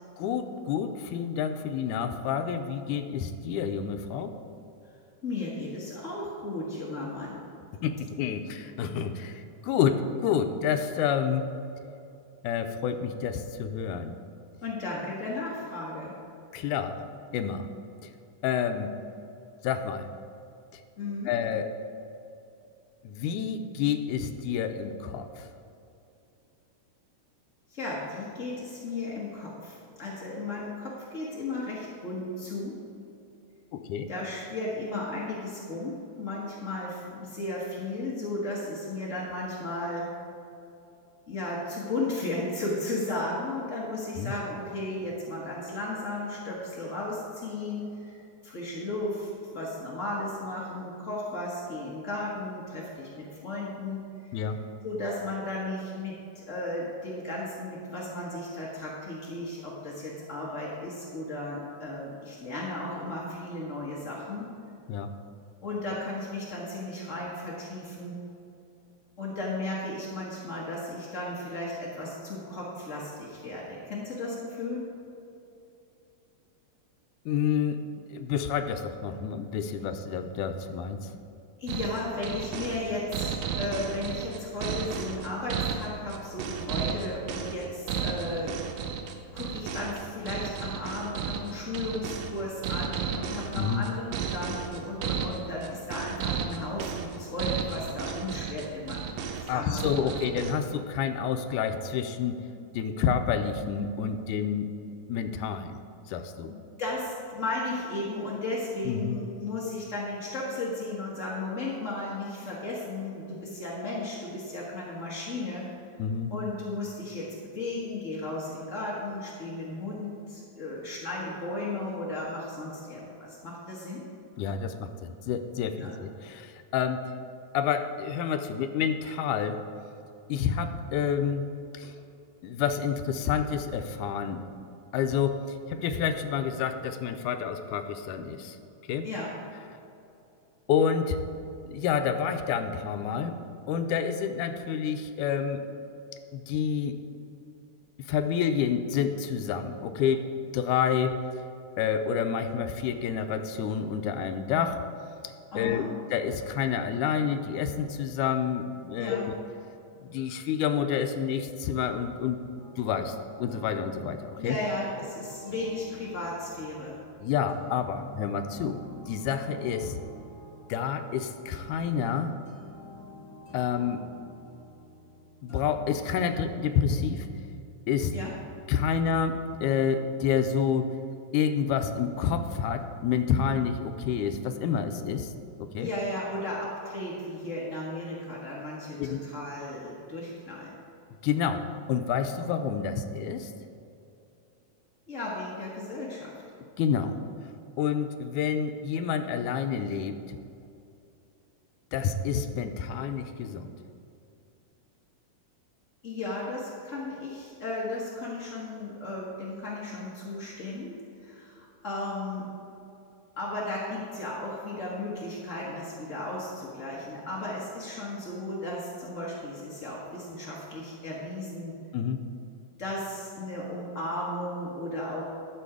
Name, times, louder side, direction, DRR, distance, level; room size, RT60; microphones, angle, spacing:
voice 1, 0.2-4.3 7.8-11.4 12.4-14.2 16.5-17.0 17.3-17.7 18.0-18.1 18.4-18.9 19.6-20.1 20.7-20.8 21.3-21.7 23.0-25.5 33.7-34.1 44.2-44.3 54.3-54.6 64.9-65.1 77.3-77.8 78.1-81.1 93.5-93.9 99.5-102.5 102.7-104.7 105.1-105.8 106.1-106.6 108.9-109.2 116.0-116.3 124.4-127.1 127.5-129.6 130.3-131.4 131.7-131.9 132.4-134.5 134.9-138.6 138.8-139.1 140.7-141.2 141.7-143.4 143.7-145.6 146.3-147.0 148.0-150.3 150.5-151.2 151.8-154.8 155.6-159.4 160.0-162.4 162.8-164.6 167.2-170.0 170.7-172.4 173.5-174.1 175.4-177.3 177.9-178.1 178.7-180.9 181.3-185.3 185.6-185.9 189.0-189.2 191.2-193.5 196.8-197.2 197.8-200.4 201.9-203.7 221.9-222.2, left 7 dB, 85° left, 8 dB, 2.0 m, -29 dB
voice 2, 5.2-7.4 14.6-16.1 21.0-21.3 27.7-32.8 34.1-40.1 41.3-54.5 54.8-64.5 65.6-68.2 69.2-74.8 81.6-88.5 89.3-94.0 94.3-99.1 99.4-100.1 106.5-115.7 116.3-124.0 125.8-125.9 139.0-139.3 155.5-155.9 159.0-159.3 164.4-167.0 178.1-178.3 185.8-190.7 195.1-196.4 206.0-211.0 211.2-212.5 213.4-221.7 222.8-225.2, left 2 dB, 60° left, -5 dB, 0.7 m, -35 dB
sound 1, 81.7-100.5, right 7 dB, 85° right, 2.3 m, -33 dB
sound 2, 162.5-176.4, left 1 dB, 35° left, 1.2 m, -48 dB
11.5 x 7.0 x 4.9 m, 2.7 s
omnidirectional pair, 3.6 m